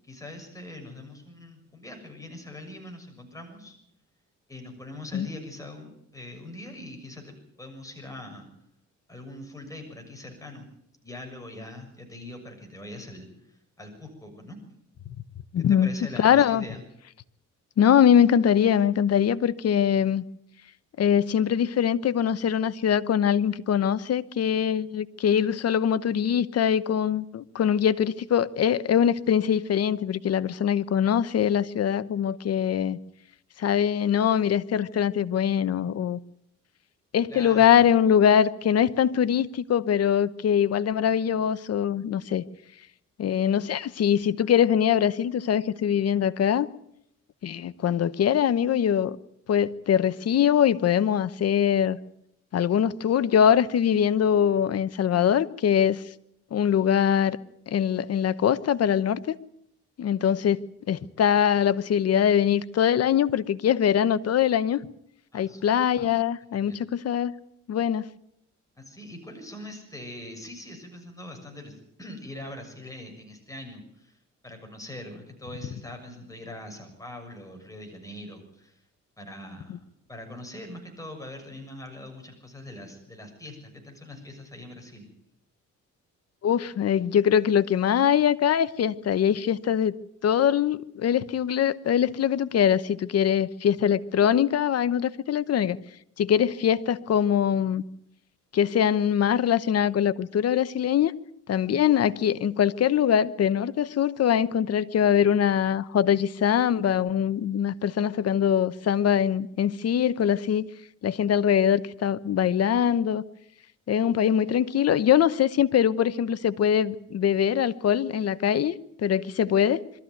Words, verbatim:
quizá este, nos demos un, un viaje, vienes acá a Lima, nos encontramos, eh, nos ponemos al día quizá un, eh, un día y quizá te podemos ir a algún full day por aquí cercano. Ya luego ya, ya te guío para que te vayas al, al Cusco, ¿no? ¿Qué te parece la, la Claro, idea? no, a mí me encantaría, me encantaría porque eh, siempre es diferente conocer una ciudad con alguien que conoce que, que ir solo como turista y con, con un guía turístico. Es, es una experiencia diferente porque la persona que conoce la ciudad como que sabe, no, mira, este restaurante es bueno o este Claro. lugar es un lugar que no es tan turístico, pero que igual de maravilloso, no sé. Eh, no sé, si, si tú quieres venir a Brasil, tú sabes que estoy viviendo acá. Eh, cuando quieras, amigo, yo pues, te recibo y podemos hacer algunos tours. Yo ahora estoy viviendo en Salvador, que es un lugar en, la- en la costa para el norte. Entonces está la posibilidad de venir todo el año, porque aquí es verano todo el año. Ah, Hay súper. playas, hay muchas cosas buenas. Así, ¿y cuáles son este? Sí, sí, estoy pensando bastante en es- ir a Brasil en, en este año para conocer, porque todo esto estaba pensando ir a Sao Paulo, Río de Janeiro, para, para conocer, más que todo, para ver, también me han hablado muchas cosas de las, de las fiestas. ¿Qué tal son las fiestas ahí en Brasil? Uf, eh, yo creo que lo que más hay acá es fiesta, y hay fiestas de todo el el estilo, el estilo que tú quieras. Si tú quieres fiesta electrónica, vas a encontrar fiesta electrónica. Si quieres fiestas como que sean más relacionadas con la cultura brasileña, también aquí en cualquier lugar, de norte a sur, tú vas a encontrar que va a haber una roda de samba, un- unas personas tocando samba en, en círculo, así, la gente alrededor que está bailando. Es un país muy tranquilo. Yo no sé si en Perú, por ejemplo, se puede beber alcohol en la calle, pero aquí se puede.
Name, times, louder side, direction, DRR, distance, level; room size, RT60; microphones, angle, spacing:
voice 1, 0.0-3.8 4.5-8.5 9.1-10.7 11.0-14.6 15.7-16.8 37.3-37.8 65.3-65.6 66.5-66.8 68.8-74.2 74.4-78.8 79.2-79.8 80.1-85.1, left 1 dB, 10° left, 4 dB, 6.8 m, -42 dB
voice 2, 15.5-15.9 16.2-16.6 17.8-20.2 21.0-33.0 33.6-36.2 37.1-42.4 43.2-46.7 47.4-49.2 49.5-52.0 52.5-56.0 56.5-57.4 57.7-59.4 60.0-60.6 60.9-64.9 65.3-67.3 67.7-68.1 86.4-90.0 90.2-95.8 96.2-97.8 98.5-101.1 101.5-110.7 111.0-113.2 113.9-119.8, left 9 dB, 55° left, 16 dB, 1.0 m, -23 dB
22.5 x 14.0 x 9.3 m, 0.75 s
cardioid pair, 90°, 30 cm